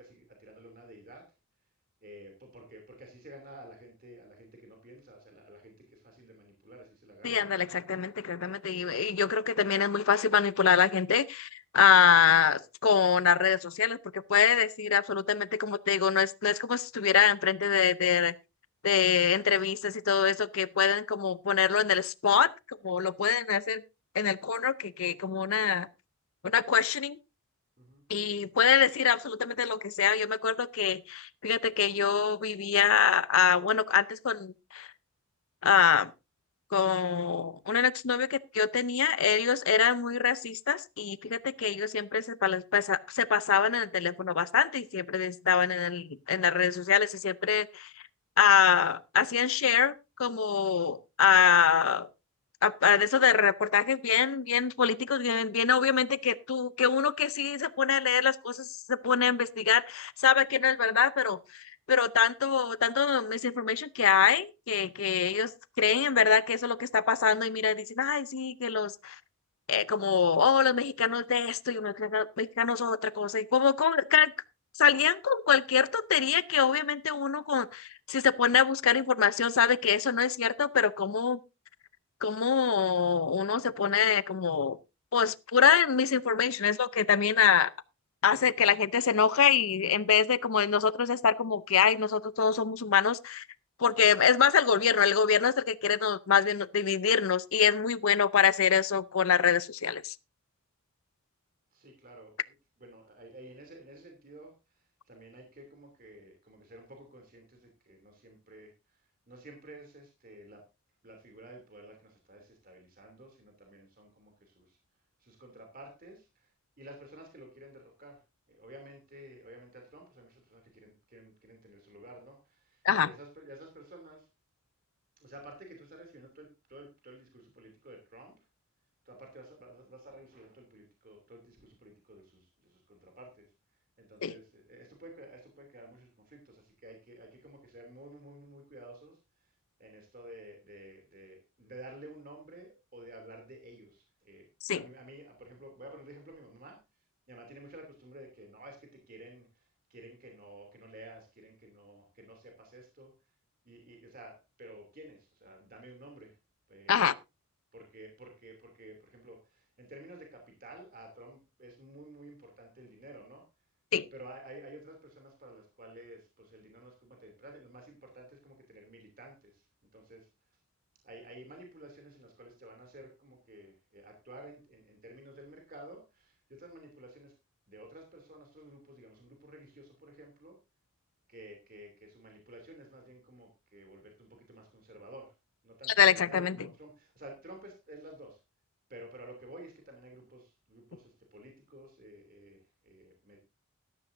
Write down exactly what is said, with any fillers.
tirándole una deidad, eh, porque, porque así se gana a la gente, a la gente que no piensa, o sea, a la, a la gente que es fácil de manipular, así se la gana. Sí, ándale, exactamente, exactamente. Y, y yo creo que también es muy fácil manipular a la gente uh, con las redes sociales, porque puede decir absolutamente, como te digo, no es, no es como si estuviera enfrente de, de, de entrevistas y todo eso, que pueden como ponerlo en el spot, como lo pueden hacer en el corner, que, que como una, una questioning. Y puede decir absolutamente lo que sea. Yo me acuerdo que, fíjate que yo vivía, uh, bueno, antes con, uh, con un exnovio que yo tenía, ellos eran muy racistas y fíjate que ellos siempre se, se pasaban en el teléfono bastante y siempre estaban en, el, en las redes sociales y siempre uh, hacían share como uh, de eso de reportajes bien, bien políticos, bien, bien obviamente que tú, que uno que sí se pone a leer las cosas, se pone a investigar, sabe que no es verdad, pero, pero tanto, tanto misinformation que hay, que, que ellos creen en verdad que eso es lo que está pasando y mira, dicen, ay, sí, que los, eh, como, oh, los mexicanos de esto y los mexicanos otra cosa, y como, como salían con cualquier tontería que obviamente uno, con, si se pone a buscar información, sabe que eso no es cierto, pero como cómo uno se pone como, pues, pura misinformation, es lo que también a, hace que la gente se enoja y en vez de como nosotros estar como que, ay, nosotros todos somos humanos, porque es más el gobierno, el gobierno es el que quiere nos, más bien dividirnos y es muy bueno para hacer eso con las redes sociales. Sí, claro. Bueno, ahí en ese, en ese sentido también hay que como que, como que ser un poco conscientes de que no siempre, no siempre es este, la la figura del poder la que nos está desestabilizando, sino también son como que sus, sus contrapartes y las personas que lo quieren derrocar. Eh, obviamente, obviamente a Trump, pues hay muchas personas que quieren, quieren, quieren tener su lugar, ¿no? Ajá. Y esas, y esas personas, o sea, aparte que tú estás recibiendo todo el, todo el, todo el discurso político de Trump, tú aparte vas a, vas a estar recibiendo todo el, político, todo el discurso político de sus, de sus contrapartes. Entonces, sí. esto, puede, esto puede crear muchos conflictos, así que hay que, hay que como que ser muy, muy, muy cuidadosos en esto de, de, de, de darle un nombre o de hablar de ellos. Eh, sí. A mí, a mí, por ejemplo, voy a poner de ejemplo a mi mamá. Mi mamá tiene mucho la costumbre de que no, es que te quieren, quieren que no, que no leas, quieren que no, que no sepas esto. Y, y, o sea, pero ¿quién es? O sea, dame un nombre. Eh, Ajá. Porque, porque, porque, por ejemplo, en términos de capital, a Trump es muy, muy importante el dinero, ¿no? Sí. Pero hay, hay otras personas para las cuales, pues, el dinero no es como temprano. Lo más importante es como que tener militantes. Entonces, hay, hay manipulaciones en las cuales te van a hacer como que eh, actuar en, en, en términos del mercado y otras manipulaciones de otras personas, otros grupos, digamos un grupo religioso, por ejemplo, que, que, que su manipulación es más bien como que volverte un poquito más conservador. No tanto exactamente. Trump. O sea, Trump es, es las dos, pero, pero a lo que voy es que también hay grupos, grupos este, políticos, eh, eh, eh,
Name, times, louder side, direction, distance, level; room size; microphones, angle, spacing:
voice 1, 0.0-1.3 2.0-7.4 27.8-28.0 101.7-102.4 102.8-110.7 111.0-114.8 115.2-124.3 125.2-128.5 129.0-133.5 134.0-139.5 139.8-144.5 144.7-146.8 147.3-153.1 153.6-156.4 156.7-157.1 157.7-163.5 164.1-169.7 169.9-170.3 171.0-177.3 177.7-180.6 181.3-185.3 185.6-188.4 188.9-193.4, right 1 dB, 45° right, 2.9 m, -51 dB
voice 2, 7.2-18.3 18.8-23.8 24.1-25.9 26.4-27.2 28.1-34.9 35.6-36.1 36.7-47.9 48.4-49.9 50.2-52.1 52.6-65.5 65.8-69.2 69.7-74.3 74.8-81.4 82.2-84.8 85.1-87.7 88.2-93.4 93.8-100.1 122.8-123.1 134.2-134.3 144.6-144.8 156.9-157.1 163.9-164.1 186.0-186.6, left 7 dB, 85° left, 0.6 m, -25 dB
14.0 x 12.5 x 2.6 m
head